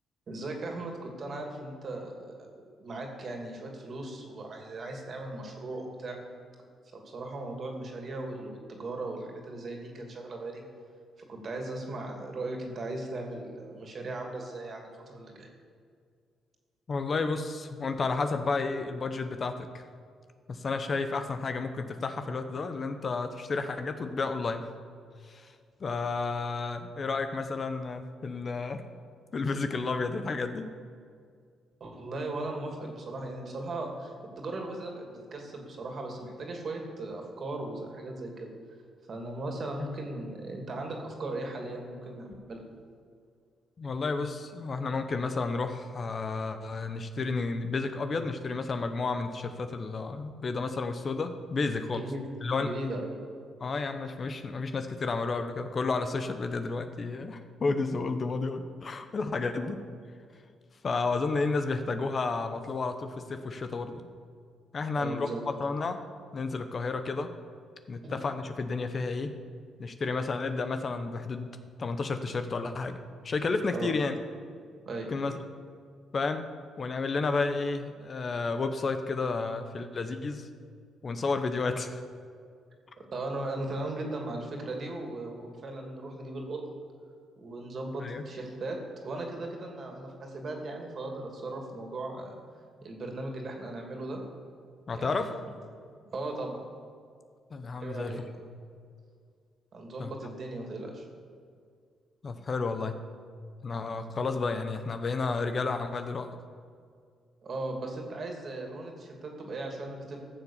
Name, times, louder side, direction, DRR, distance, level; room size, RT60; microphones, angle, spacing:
voice 1, 0.3-6.2 6.9-10.6 11.2-15.5 31.8-38.5 39.1-42.6 51.9-52.2 52.6-53.1 59.6-59.7 64.9-65.4 68.0-68.1 73.7-73.9 74.9-75.1 83.1-86.6 87.4-88.8 89.0-92.3 92.8-94.2 94.9-95.3 96.1-96.6 97.8-98.2 99.7-101.1 107.4-110.2, right 2 dB, 50° right, 2 dB, 2.6 m, -37 dB
voice 2, 16.9-19.8 20.5-24.6 25.2-25.5 25.8-28.8 29.3-30.7 39.8-39.9 43.8-52.1 52.4-52.7 53.6-59.8 60.8-64.0 64.7-66.0 66.3-67.3 67.9-69.3 69.8-73.0 73.2-74.2 75.1-75.3 76.1-76.5 76.8-80.5 81.0-82.0 88.0-88.2 94.9-95.3 97.5-98.4 100.0-100.1 102.2-103.0 103.6-106.3, left 4 dB, 40° left, 8 dB, 0.9 m, -31 dB
14.0 x 7.2 x 7.2 m, 2.1 s
cardioid pair, 90°, 0 cm